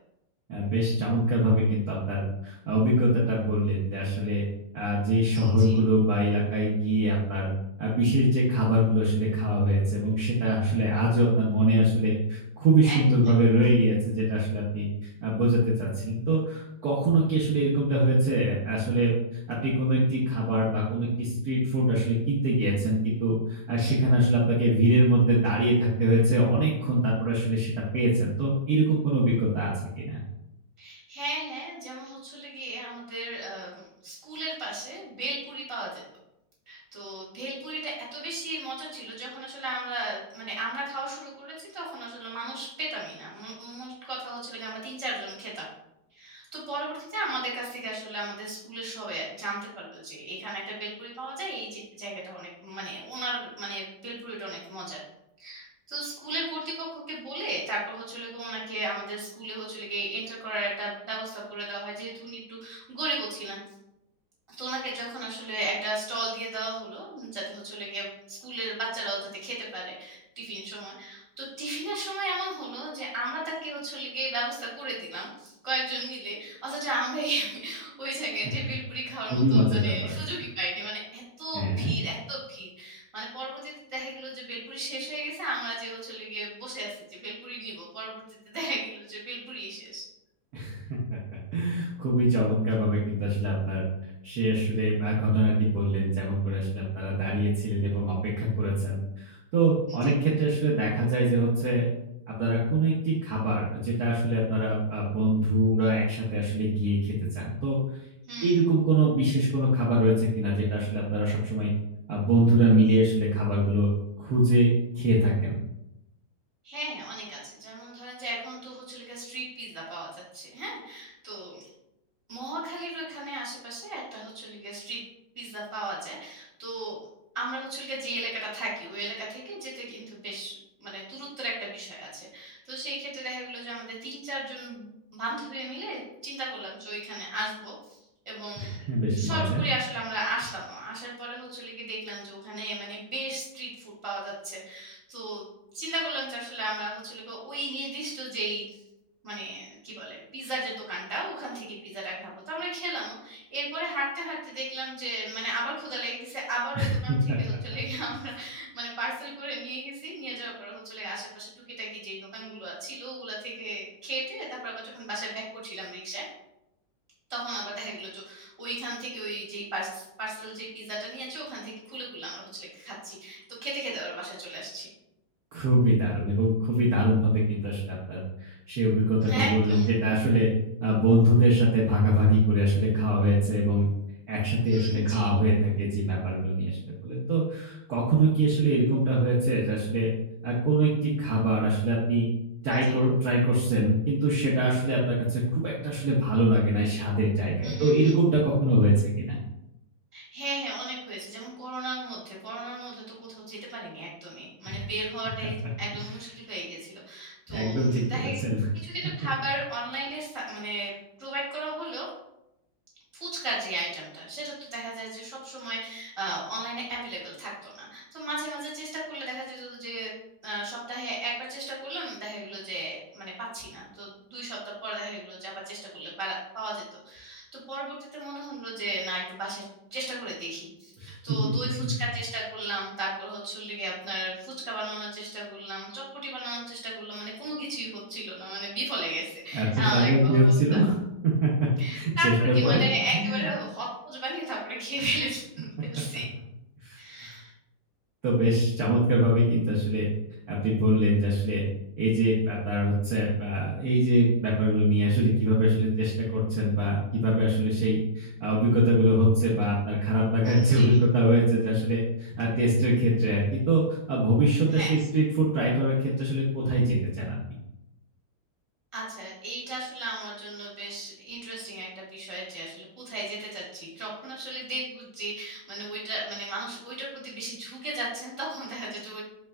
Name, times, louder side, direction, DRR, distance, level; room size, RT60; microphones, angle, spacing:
voice 1, 0.5-4.4 4.7-7.5 7.8-30.2 79.3-80.2 81.5-82.0 90.5-93.9 94.2-101.9 102.3-108.1 108.4-111.7 112.1-113.9 114.2-115.5 138.6-139.6 156.8-157.4 175.5-180.5 180.8-183.9 184.3-190.1 190.4-192.3 192.6-199.4 204.6-204.8 207.5-208.7 231.0-231.5 231.8-231.9 239.5-240.9 241.2-242.8 243.1-243.5 245.0-245.1 246.8-247.4 248.2-250.1 250.5-251.6 252.0-267.4, right 1 dB, 65° right, -5 dB, 0.9 m, -24 dB
voice 2, 5.3-5.8 12.8-13.0 23.8-23.9 30.8-36.0 36.7-45.6 46.1-55.0 55.4-63.6 64.5-90.0 99.9-100.1 108.3-108.5 116.6-121.6 122.3-125.0 125.3-127.0 127.3-138.0 138.2-138.8 139.2-145.5 145.7-148.8 149.2-166.2 167.3-174.9 179.2-179.9 184.7-185.4 192.7-193.0 197.6-198.1 200.1-208.4 208.8-210.9 211.2-212.1 213.1-220.1 220.4-229.6 229.9-240.8 241.8-246.2 247.0-247.5 260.4-261.0 264.7-264.9 268.9-279.2, right 2 dB, 20° right, -7 dB, 1.1 m, -35 dB
4.0 x 3.3 x 2.2 m, 0.85 s
omnidirectional pair, 2.3 m